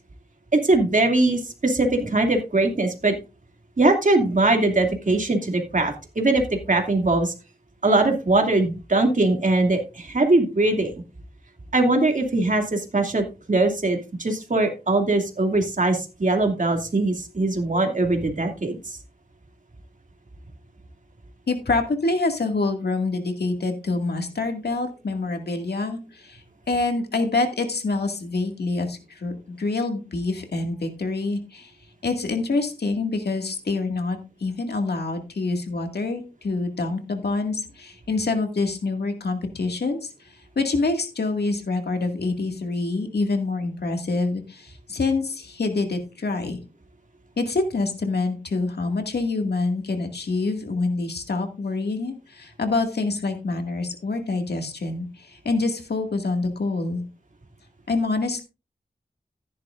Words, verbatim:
It's a very specific kind of greatness, but you have to admire the dedication to the craft, even if the craft involves a lot of water dunking and heavy breathing. I wonder if he has a special closet just for all those oversized yellow belts he's he's won over the decades. He probably has a whole room dedicated to mustard belt memorabilia, and I bet it smells vaguely of gr- grilled beef and victory. It's interesting because they are not even allowed to use water to dunk the buns in some of these newer competitions, which makes Joey's record of eighty-three even more impressive since he did it dry. It's a testament to how much a human can achieve when they stop worrying about things like manners or digestion and just focus on the goal. I'm honest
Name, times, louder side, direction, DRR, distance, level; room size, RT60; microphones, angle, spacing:
voice 1, 0.5-3.1 3.8-7.3 7.8-10.9 11.7-19.0, right 2 dB, 50° right, 4 dB, 2.5 m, -21 dB
voice 2, 21.5-31.7 32.0-40.1 40.6-46.6 47.4-57.0 57.9-58.4, left 3 dB, 80° left, 4 dB, 2.1 m, -26 dB
14.5 x 10.5 x 2.5 m, 0.29 s
wide cardioid pair, 80°, 16 cm